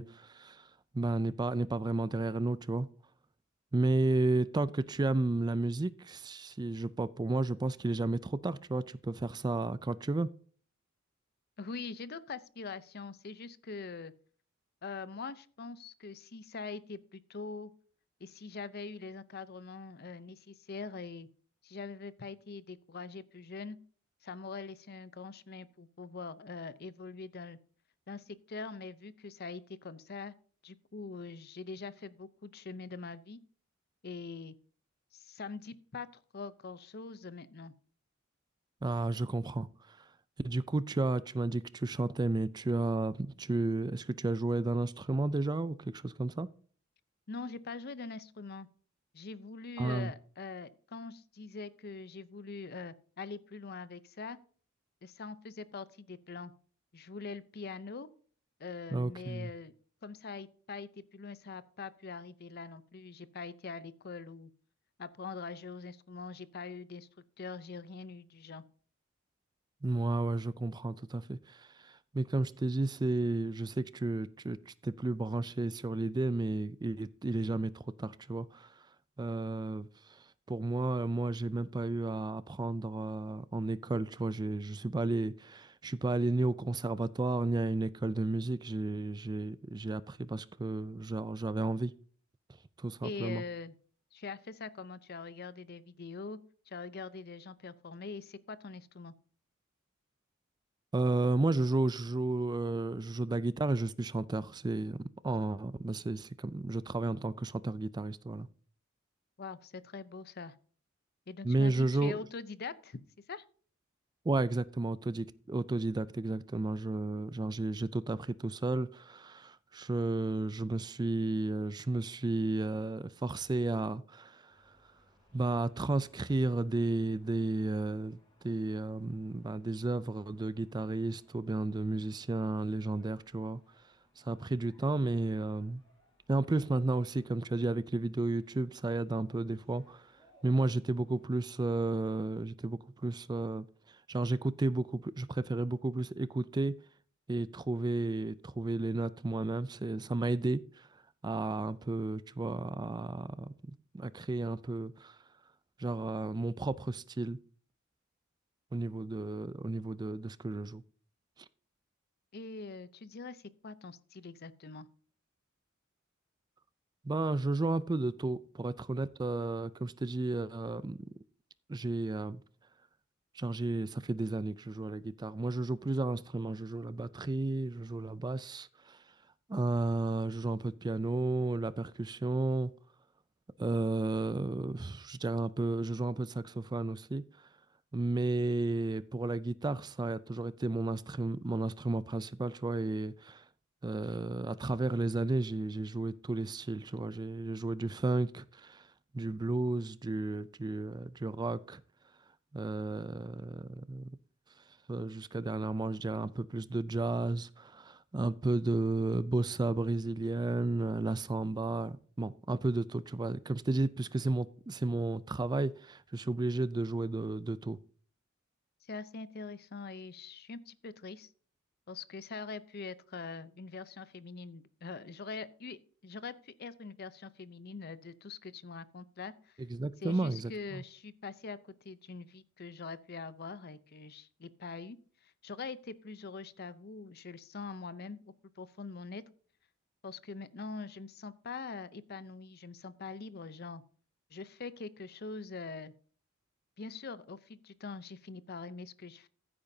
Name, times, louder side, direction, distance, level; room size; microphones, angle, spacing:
voice 1, 0.0-2.9 3.7-10.3 38.8-40.1 40.4-46.5 49.8-50.1 58.9-59.5 69.8-78.9 79.2-91.9 92.8-93.4 100.9-108.5 111.4-112.2 114.3-124.8 125.3-128.2 128.4-133.6 134.2-135.8 136.3-146.7 147.3-155.2 155.8-157.4 158.7-160.8 167.0-171.0 171.7-172.4 173.3-179.0 179.5-182.7 183.6-187.5 187.9-193.5 193.8-198.9 199.1-201.8 202.5-204.2 204.9-217.8 229.7-230.8, right 2 dB, 20° right, 0.3 m, -33 dB
voice 2, 11.6-14.1 14.8-17.7 18.2-21.3 21.6-23.8 24.2-27.6 28.1-30.3 30.6-33.4 34.0-34.5 35.1-36.1 36.3-37.7 47.3-48.7 49.1-54.4 55.0-56.5 56.9-58.1 58.6-59.7 60.0-64.5 65.0-67.1 67.4-68.6 93.0-93.7 94.1-96.4 96.7-99.1 109.4-110.6 111.3-113.0 113.3-113.4 162.3-164.9 218.8-221.3 221.9-229.6 230.0-231.6 231.8-235.0 235.2-239.2 240.0-243.8 244.3-245.9 246.8-249.3, left 4 dB, 50° left, 0.6 m, -43 dB
sound 1, 124.5-141.3, equal, 20° left, 5.2 m, -69 dB
15.0 x 8.7 x 2.7 m
head